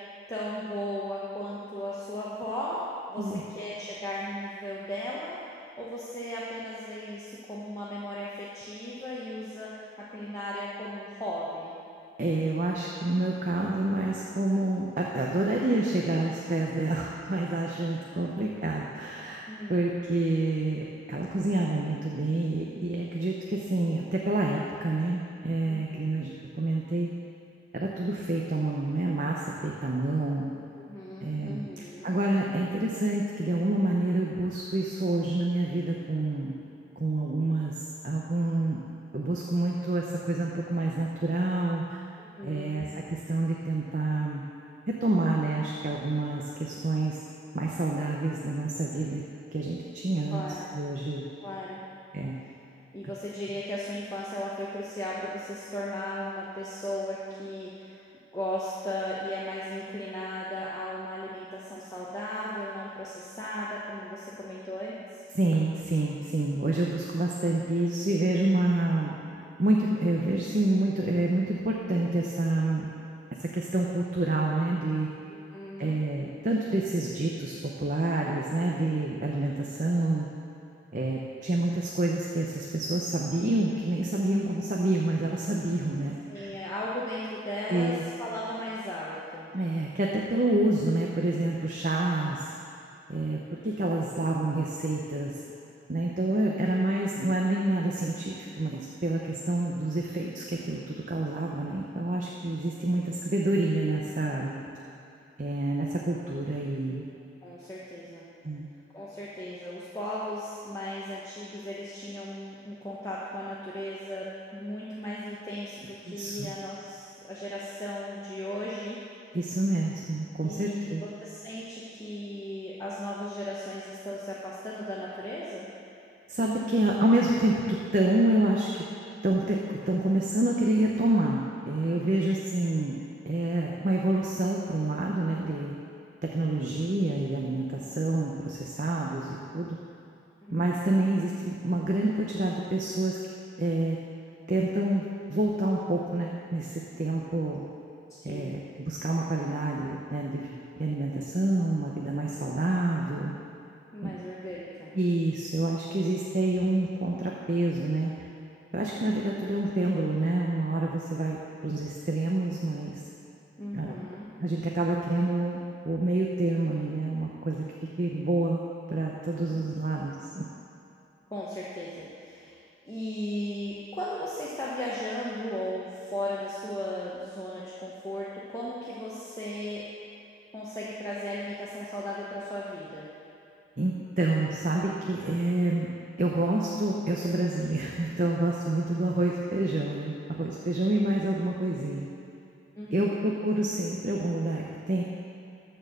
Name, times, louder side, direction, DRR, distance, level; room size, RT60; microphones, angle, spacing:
voice 1, 0.3-11.7 18.2-18.3 19.5-20.0 25.7-26.1 30.8-32.1 42.2-42.9 50.3-50.6 51.4-51.8 52.9-58.0 58.3-65.0 75.3-75.9 86.3-87.9 88.2-89.5 102.8-103.0 107.4-108.2 108.9-119.0 120.4-125.7 131.9-132.1 140.4-140.9 148.2-148.5 153.9-154.9 163.6-164.3 171.3-172.6 172.8-179.8 180.5-183.1 190.6-190.8 192.8-193.3, left 1 dB, 20° left, -7 dB, 0.9 m, -36 dB
voice 2, 12.2-27.1 27.7-30.5 31.2-36.5 37.0-38.8 39.1-42.0 42.4-44.4 45.0-47.2 47.5-49.2 49.5-50.4 50.7-51.2 52.1-52.4 65.3-69.1 69.6-72.9 73.4-75.1 75.8-80.3 80.9-86.5 87.7-88.0 89.5-92.5 93.1-95.4 95.9-104.5 105.4-107.0 108.4-108.7 116.1-116.5 119.3-121.0 126.3-128.7 129.2-129.6 129.9-133.0 133.3-135.7 136.3-139.8 140.5-143.2 143.6-144.0 144.5-147.6 148.2-153.3 154.0-154.1 154.9-158.1 158.7-163.0 163.7-164.0 164.4-167.6 168.0-168.6 168.9-170.4 183.8-185.9 186.2-192.0 192.9-195.0, right 2 dB, 45° right, -1 dB, 0.7 m, -28 dB
13.5 x 4.6 x 6.6 m, 2.7 s
head